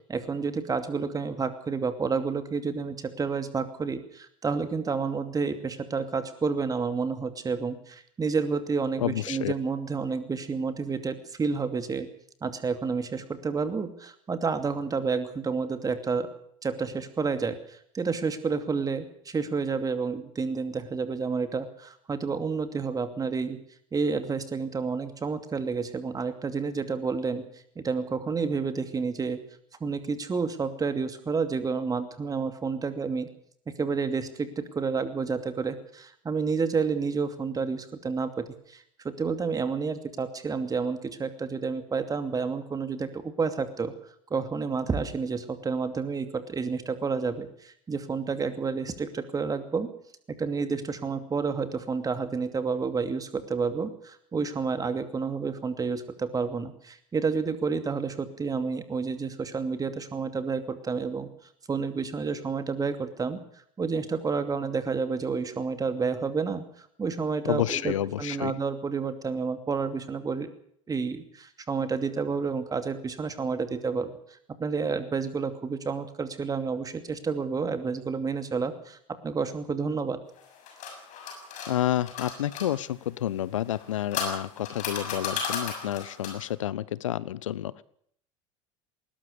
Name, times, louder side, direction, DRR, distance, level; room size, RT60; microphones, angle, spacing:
voice 1, 0.1-12.1 12.4-16.3 16.6-23.6 23.9-27.4 27.8-29.4 29.8-33.3 33.8-43.9 44.3-49.9 50.3-61.3 61.7-63.4 63.8-70.5 70.9-74.1 74.6-79.0 79.2-80.2, right 5 dB, 20° right, 9 dB, 2.6 m, -30 dB
voice 2, 9.0-9.5 67.4-68.5 81.7-87.8, left 12 dB, 70° left, 21 dB, 0.7 m, -30 dB
sound 1, 80.4-82.7 83.7-86.5, left 6 dB, 45° left, 6.8 m, -35 dB
20.5 x 19.5 x 6.8 m, 0.66 s
figure-of-eight pair, 75°, 17 cm